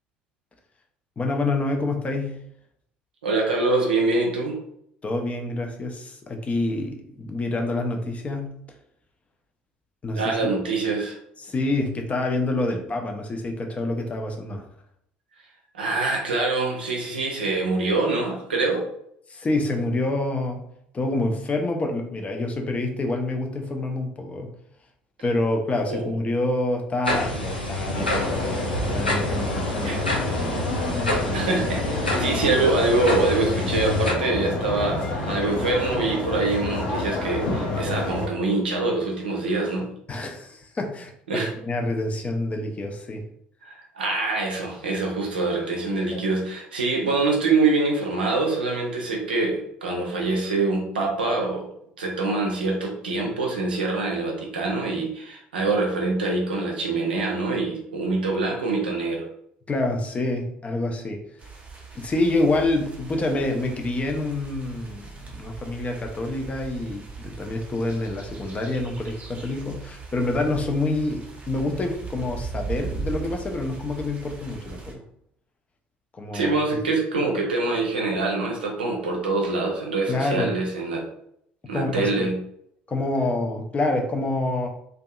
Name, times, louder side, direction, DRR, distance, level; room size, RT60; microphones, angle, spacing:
voice 1, 1.2-2.4 5.0-8.6 10.0-10.4 11.4-14.7 19.3-20.6 20.9-24.5 25.2-30.0 40.1-43.3 46.1-46.2 59.7-61.2 61.9-75.0 76.1-76.6 80.1-80.5 81.7-82.3 82.9-84.7, left 2 dB, 25° left, 3 dB, 0.5 m, -27 dB
voice 2, 3.2-4.6 10.1-11.2 15.7-18.8 25.9-26.1 29.8-30.0 31.3-39.9 41.3-41.5 43.6-51.7 52.0-59.3 76.3-81.1 81.7-82.4, right 3 dB, 75° right, 0 dB, 0.5 m, -25 dB
sound 1, 27.0-34.1, left 1 dB, 90° left, 0.5 m, -28 dB
sound 2, 27.9-38.3, left 3 dB, 65° left, 0.8 m, -28 dB
sound 3, 61.4-74.9, right 5 dB, 25° right, 0.7 m, -39 dB
2.6 x 2.3 x 2.2 m, 0.73 s
figure-of-eight pair, 55°, 5 cm